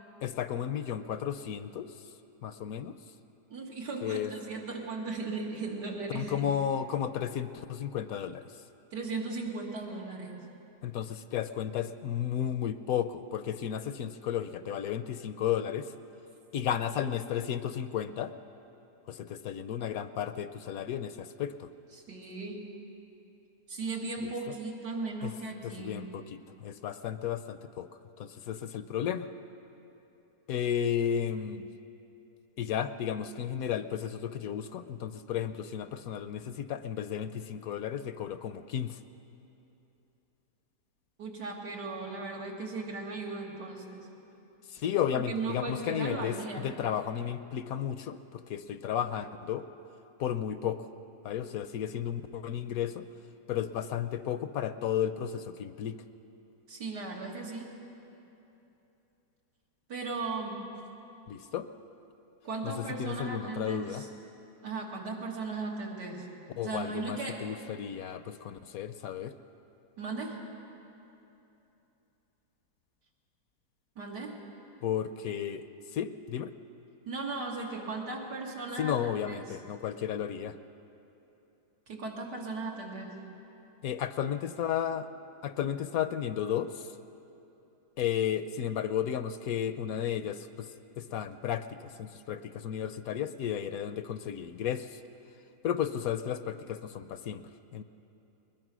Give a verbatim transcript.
Está como en millón cuatrocientos, más o menos. Un millón Que es, cuatrocientos, ¿cuánto en, en son dólares? como, como trescientos cincuenta dólares. Trescientos cincuenta dólares. Entonces, si te das cuenta, es muy, muy poco, porque si una sesión psicológica te vale veinticinco dólares y ganas al mes trescientos cincuenta, pues se te está yendo una gran parte de tu salario en ese aspecto. Sí. Sí, es bien ¿Listo? poquito, al menos que Es, es bien aquí. poquito, es bastante, bastante poco. Entonces, ese es el problema. Em, y ya, digamos que en general, pues eso es lo que yo busco. Entonces, por ejemplo, si una persona lo necesita, en vez de veinticinco dólares, le cobro como quince. Pucha, pero la verdad es que sí, gran ayuda entonces. Sí, Porque obviamente, no digamos que a cualquiera lo niveles de haría. trabajo a mí me implica mucho porque estoy trabajando por muy poco, ¿vale? O sea, sigue siendo un buen ingreso, pero es bastante poco para todo el proceso que implica. Sí, la verdad que sí. Pero, ¿Listo? No ¿cuántas sé si tienes personas alguna otra duda atendés? Ajá, ¿cuántas personas atendés? O sea, o me algo imagino más que te que... gustaría pues conocer, saber. ¿Mande? ¿Mande? Porque, sí, dime. No, no, o sea, que cuántas personas Sí, no, obviamente, atendés. no cualquiera lo haría. ¿Que cuántas personas atendés? Eh, actualmente estaba, actualmente estaba atendiendo dos. Eh, sin embargo, digamos que una de ellas pues estaba en prácticas, en sus prácticas universitarias y de ahí era donde conseguía ingresos. Pero pues tú sabes que las prácticas no son para siempre.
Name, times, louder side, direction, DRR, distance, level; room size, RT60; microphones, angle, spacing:
voice 1, 0.2-2.1 2.4-2.9 4.0-4.3 6.1-8.6 10.8-15.9 16.5-18.3 19.1-21.7 24.2-24.3 25.2-25.3 25.6-27.9 28.2-29.3 30.5-31.7 32.6-39.0 44.7-49.6 50.2-50.9 51.2-53.1 53.5-56.0 61.3-61.7 62.6-64.0 66.6-69.3 74.8-75.6 75.9-76.5 78.8-80.6 83.8-85.1 85.4-87.0 88.0-95.0 95.6-97.8, left 9 dB, 70° left, 11 dB, 1.0 m, -33 dB
voice 2, 3.5-6.4 8.9-10.4 21.9-22.6 23.7-26.0 41.2-44.1 45.1-46.9 56.7-57.7 59.9-60.6 62.4-64.1 64.6-66.3 66.6-67.4 70.0-70.4 74.0-74.4 77.1-79.0 79.3-79.4 81.9-83.2, right 3 dB, 85° right, -1 dB, 3.0 m, -37 dB
21.5 x 21.0 x 6.2 m, 2.9 s
omnidirectional pair, 1.8 m